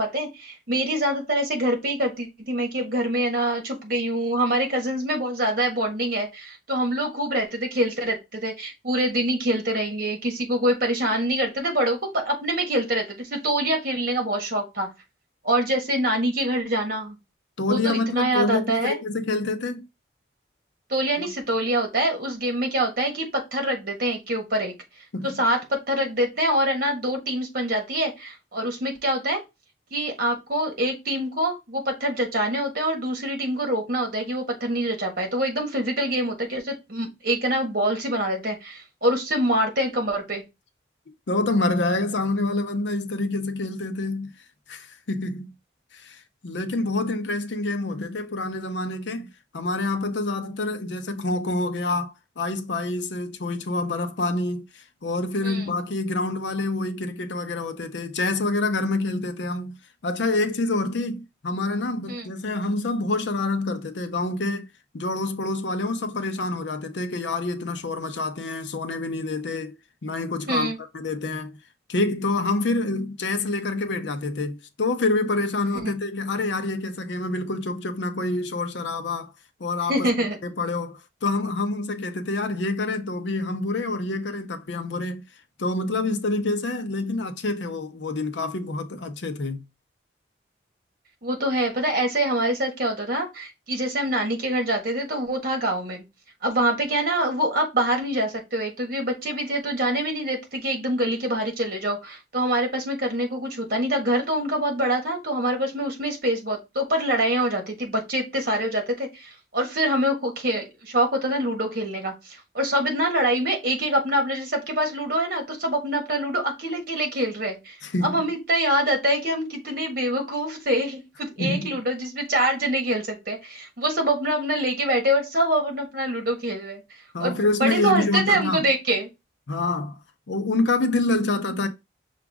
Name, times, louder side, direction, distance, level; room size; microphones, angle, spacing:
voice 1, 0.0-14.9 15.4-17.2 17.7-18.9 20.9-24.7 25.2-29.4 29.9-40.4 55.4-55.6 62.1-62.3 70.5-70.8 75.8-75.9 79.9-80.4 91.2-96.0 96.4-117.8 118.0-126.8 127.2-129.1, right 1 dB, 50° right, 1.4 m, -25 dB
voice 2, 17.6-19.9 21.2-21.3 25.1-25.4 41.3-44.3 44.7-45.5 45.9-49.3 49.5-59.8 60.0-64.7 64.9-69.8 70.0-71.6 71.9-79.3 79.6-80.0 80.4-85.2 85.6-89.6 117.8-118.2 121.4-121.8 127.1-128.6 129.5-130.0 130.3-131.7, left 2 dB, 75° left, 0.6 m, -27 dB
5.9 x 2.5 x 3.5 m
head